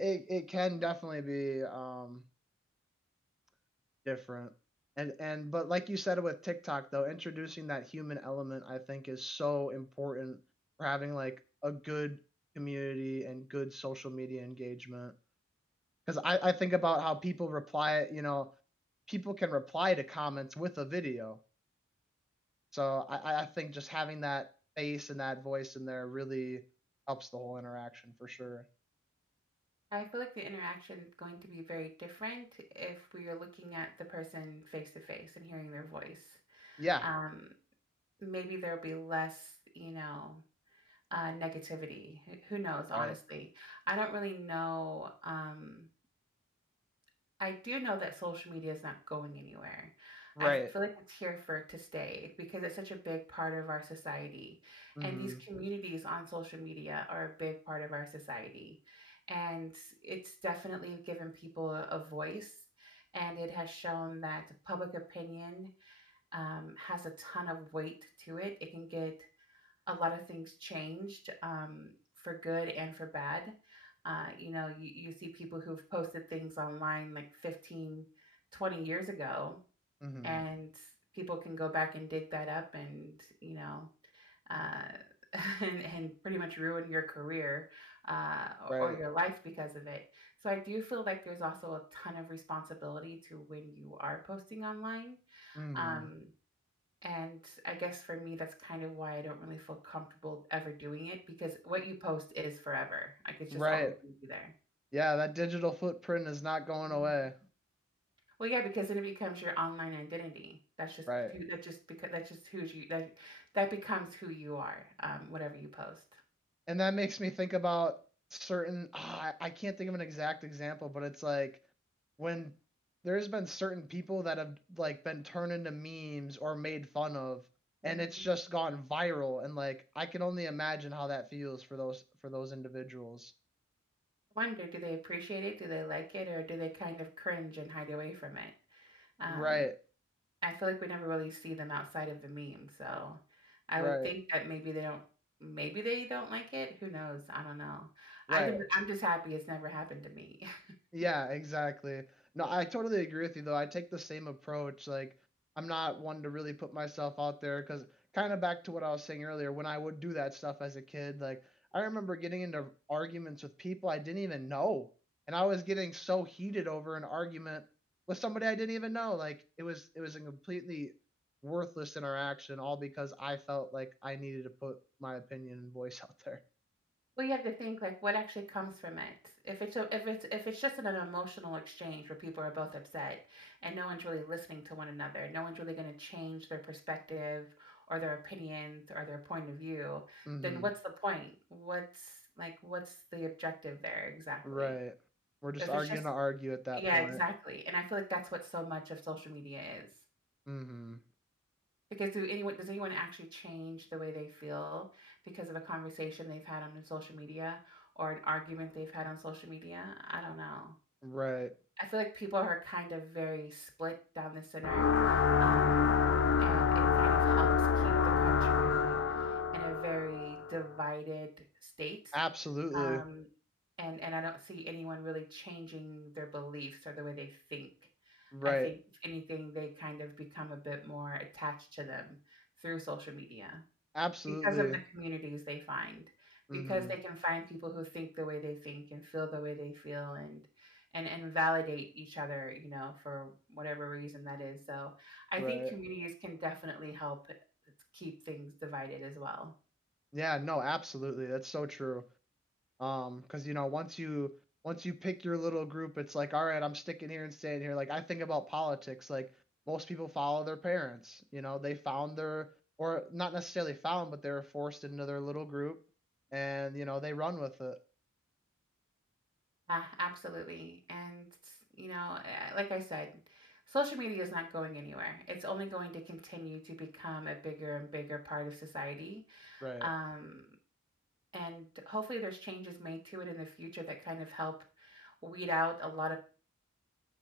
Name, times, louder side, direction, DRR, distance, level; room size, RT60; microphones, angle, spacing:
voice 1, 0.0-2.2 4.1-4.5 5.0-10.4 10.8-11.3 11.6-12.2 12.6-15.1 16.1-18.5 19.1-21.4 22.7-24.4 24.8-26.6 27.1-28.6 36.8-37.1 42.9-43.2 50.4-50.7 55.0-55.4 80.0-80.4 88.7-89.0 95.5-96.1 103.5-103.9 104.9-107.3 111.1-111.3 116.7-117.9 118.3-121.5 122.2-122.5 123.0-127.4 127.8-133.3 139.3-139.7 143.8-144.1 148.3-148.6 150.9-152.0 152.3-155.1 155.6-157.9 158.1-161.4 161.7-164.9 165.3-167.6 168.1-170.9 171.4-174.8 175.0-176.4 190.3-190.6 194.4-194.9 195.4-197.2 200.5-201.0 211.0-211.5 222.1-223.0 228.3-228.7 233.9-234.7 236.5-236.9 245.4-245.7 250.1-252.0 252.8-254.3 254.6-259.3 259.7-262.5 262.8-265.8 266.3-267.8 279.6-279.9, equal, ahead, 10 dB, 0.4 m, -36 dB
voice 2, 29.9-37.4 38.2-40.4 41.1-45.9 47.4-62.5 62.8-69.1 69.9-71.9 72.2-79.6 80.2-80.9 81.1-83.9 84.1-85.0 85.3-96.3 97.0-104.5 106.8-107.1 108.4-111.1 111.3-116.2 127.8-128.2 134.3-139.6 140.4-145.0 145.4-150.7 177.2-179.1 179.4-194.7 195.6-196.0 196.7-199.9 202.0-210.7 211.8-216.0 216.4-222.2 222.7-223.3 223.8-227.7 228.1-228.8 229.0-233.6 234.4-247.2 247.9-249.5 269.7-280.5 281.3-286.2, equal, 25° right, 4 dB, 1.2 m, -40 dB
sound 1, 214.6-220.7, left 6 dB, 60° left, 0.4 m, -28 dB
7.1 x 6.0 x 3.7 m, 0.36 s
head